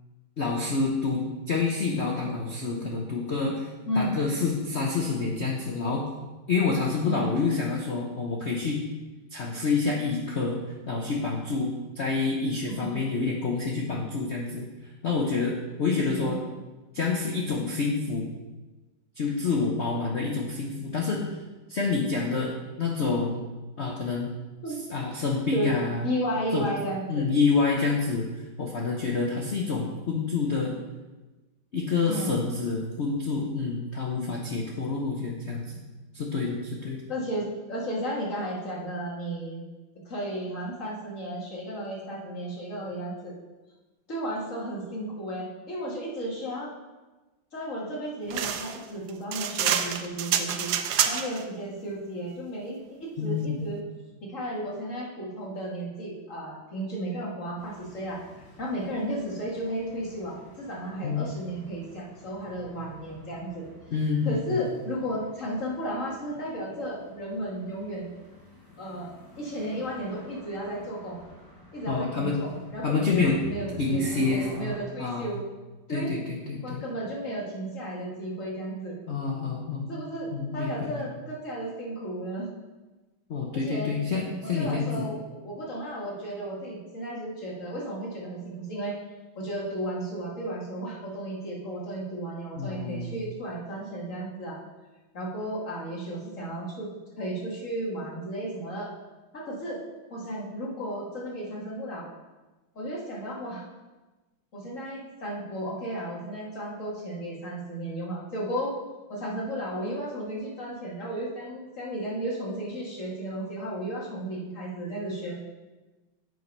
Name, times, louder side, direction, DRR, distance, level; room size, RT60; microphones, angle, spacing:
voice 1, 0.4-1.2 1.5-3.7 3.9-6.1 6.5-8.8 9.3-10.6 10.9-16.4 16.9-18.3 19.2-21.2 21.7-22.5 22.8-23.4 23.8-24.3 24.9-26.0 26.5-26.7 27.1-30.7 31.7-35.7 36.1-37.0 53.2-53.7 61.0-61.3 63.9-64.6 71.9-72.3 72.8-73.4 73.8-74.5 75.0-75.3 75.9-76.8 79.1-79.9 80.3-81.0 83.3-85.1 92.6-93.2, left 4 dB, 60° left, -1 dB, 0.7 m, -28 dB
voice 2, 3.9-4.2 7.0-7.3 12.8-13.0 16.1-16.4 24.6-24.8 25.5-25.7 26.0-27.3 32.1-32.4 37.1-39.6 40.1-43.3 44.1-46.7 47.5-50.7 51.1-53.8 54.2-58.2 58.6-63.6 64.3-68.1 68.8-69.1 69.4-71.2 71.7-75.4 75.9-76.1 76.6-79.0 79.9-82.5 83.5-83.9 84.5-89.0 89.4-94.6 95.1-96.9 97.2-98.9 99.3-99.8 100.1-102.1 102.8-103.7 104.5-108.8 109.1-115.3, right 1 dB, 40° left, -4 dB, 2.0 m, -34 dB
sound 1, 48.3-51.4, right 8 dB, 75° right, 0.9 m, -27 dB
sound 2, 57.6-74.8, equal, 15° left, 1.0 m, -47 dB
8.0 x 4.7 x 5.3 m, 1.2 s
omnidirectional pair, 2.3 m